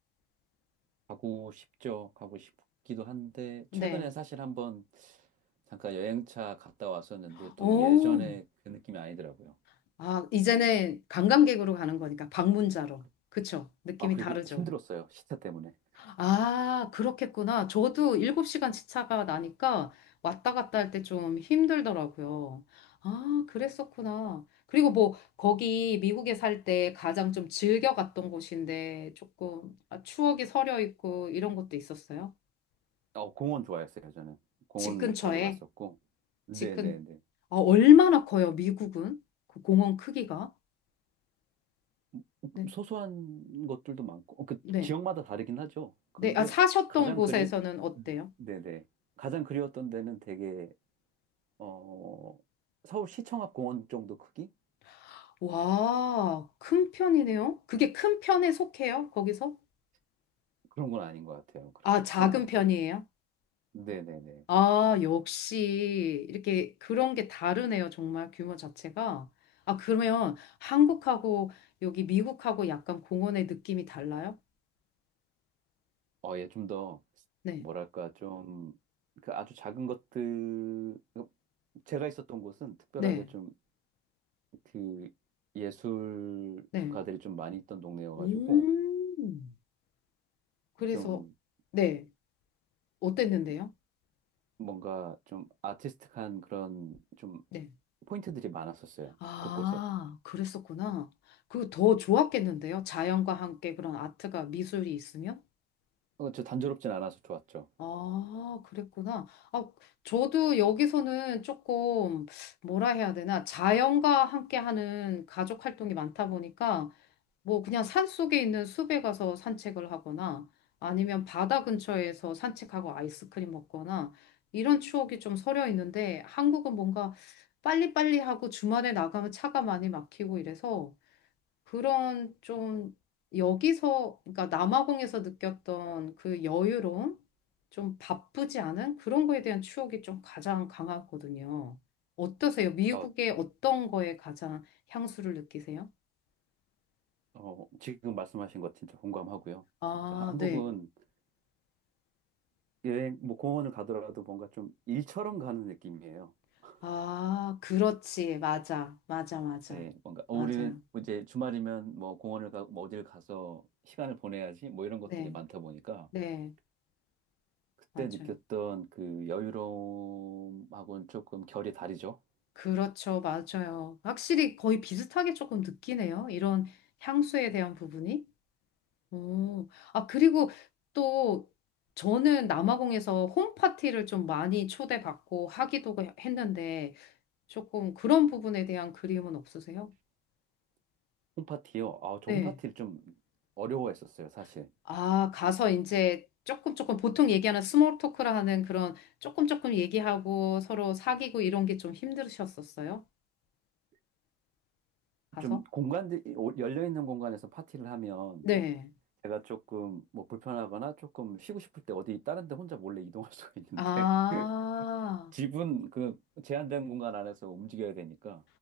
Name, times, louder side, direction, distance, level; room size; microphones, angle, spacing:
voice 1, 1.1-2.5 2.9-5.2 5.7-9.5 14.0-15.7 33.1-34.4 34.7-35.5 35.8-36.0 36.5-37.2 42.1-42.2 42.6-45.9 46.2-46.5 46.9-47.5 48.0-48.8 49.2-50.7 51.6-52.4 52.8-54.5 60.8-61.7 62.2-62.4 63.7-64.4 76.2-77.0 77.6-78.7 79.2-81.3 81.9-83.5 84.7-85.1 85.5-88.6 90.9-91.3 94.6-97.4 98.1-99.2 99.4-99.8 106.2-107.7 142.9-143.1 147.3-149.6 150.1-150.9 152.8-156.3 156.6-156.9 159.7-166.1 168.0-172.2 191.4-193.1 193.6-194.7 205.4-208.5 209.2-214.5 215.3-218.4, right 9 dB, 50° right, 0.5 m, -38 dB
voice 2, 3.7-4.1 7.6-8.3 10.0-13.0 13.3-14.6 16.0-19.9 20.2-24.4 24.7-29.1 29.4-32.3 34.8-35.6 36.5-36.9 37.5-39.2 39.6-40.5 42.6-42.7 44.7-44.9 46.2-48.3 55.0-59.6 61.8-63.0 64.5-69.3 69.7-71.5 71.8-74.3 77.4-77.6 83.0-83.2 86.7-87.0 88.2-89.5 90.8-91.2 91.7-92.0 93.0-93.7 97.5-97.7 99.2-101.1 101.5-105.4 107.8-109.3 109.5-109.7 110.1-116.9 117.5-120.4 120.8-124.1 124.5-127.3 127.6-130.9 131.7-132.9 133.3-137.2 137.8-141.8 142.2-144.6 144.9-145.9 149.8-150.6 156.8-159.8 160.3-160.7 165.1-165.3 166.1-166.5 168.0-168.1 172.6-176.7 177.0-178.2 179.1-180.6 181.0-181.4 182.0-187.1 187.5-189.9 192.3-192.5 194.9-203.0 205.5-205.6 208.4-208.9 213.8-215.3, left 10 dB, 75° left, 0.4 m, -29 dB
2.8 x 2.0 x 2.2 m
cardioid pair, 110°, 17 cm